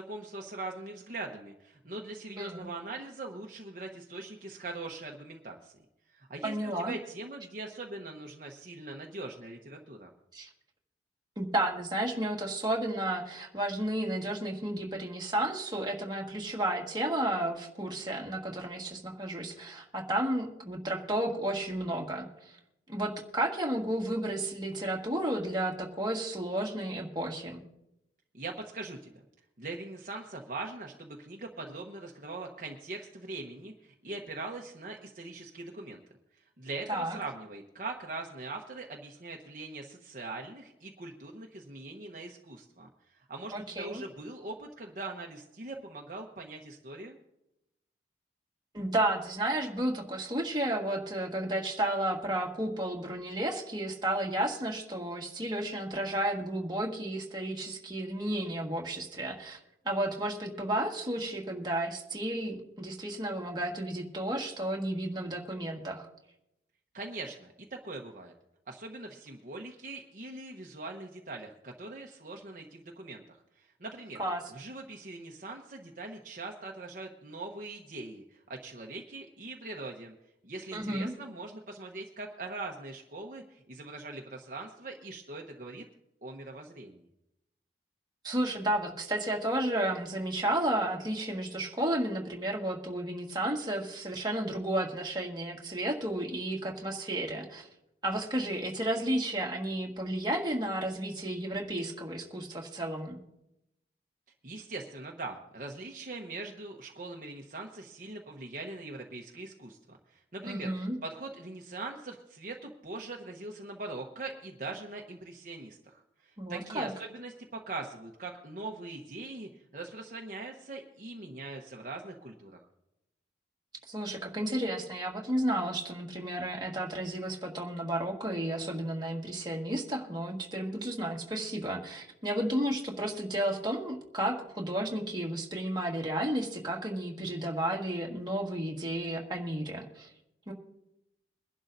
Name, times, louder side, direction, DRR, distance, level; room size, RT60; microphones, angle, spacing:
voice 1, 0.0-5.7 6.1-10.1 28.3-29.1 29.6-36.0 36.3-47.2 66.9-68.3 68.7-74.2 74.5-80.1 80.4-85.9 86.2-87.0 104.4-110.7 111.0-122.6, right 2 dB, 50° right, 1 dB, 1.1 m, -42 dB
voice 2, 2.4-2.7 6.4-6.9 10.3-10.5 11.4-22.6 22.9-27.6 36.9-37.2 43.5-44.0 48.7-59.6 59.9-66.1 74.2-74.4 80.7-81.1 88.2-97.7 98.0-103.2 110.5-111.0 116.4-116.9 123.9-140.1 140.5-140.6, right 1 dB, 25° right, -1 dB, 1.7 m, -32 dB
23.0 x 11.5 x 2.7 m, 0.85 s
head